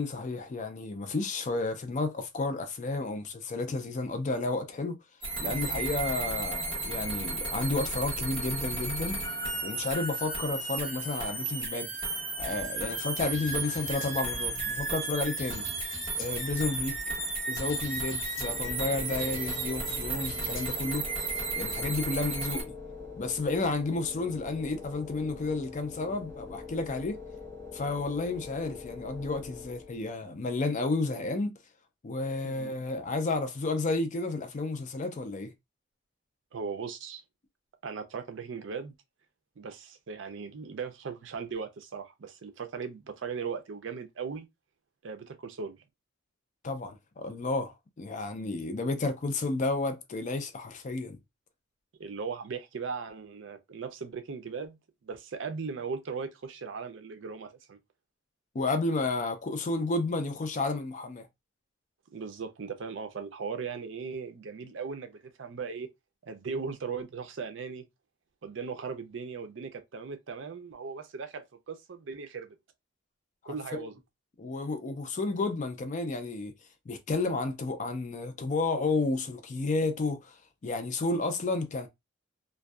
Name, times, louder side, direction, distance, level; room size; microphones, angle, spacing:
voice 1, 0.0-5.0 5.4-11.9 12.4-15.7 16.2-17.0 17.5-22.7 23.2-27.2 27.7-31.6 32.0-35.5 46.6-51.2 58.5-61.3 73.4-73.9 74.4-76.5 76.9-81.9, left 3 dB, 40° left, 0.4 m, -32 dB
sound 1, 5.2-22.6, right 3 dB, 30° right, 1.2 m, -34 dB
sound 2, 12.4-21.0, left 2 dB, 90° left, 0.7 m, -45 dB
sound 3, 18.4-30.1, left 4 dB, 15° left, 0.8 m, -44 dB
voice 2, 32.4-32.7 36.5-37.2 37.8-38.9 39.6-44.5 45.0-45.8 52.0-57.8 62.1-65.9 66.2-67.9 68.4-72.6 73.5-73.9, right 5 dB, 65° right, 0.5 m, -38 dB
2.5 x 2.2 x 2.2 m
head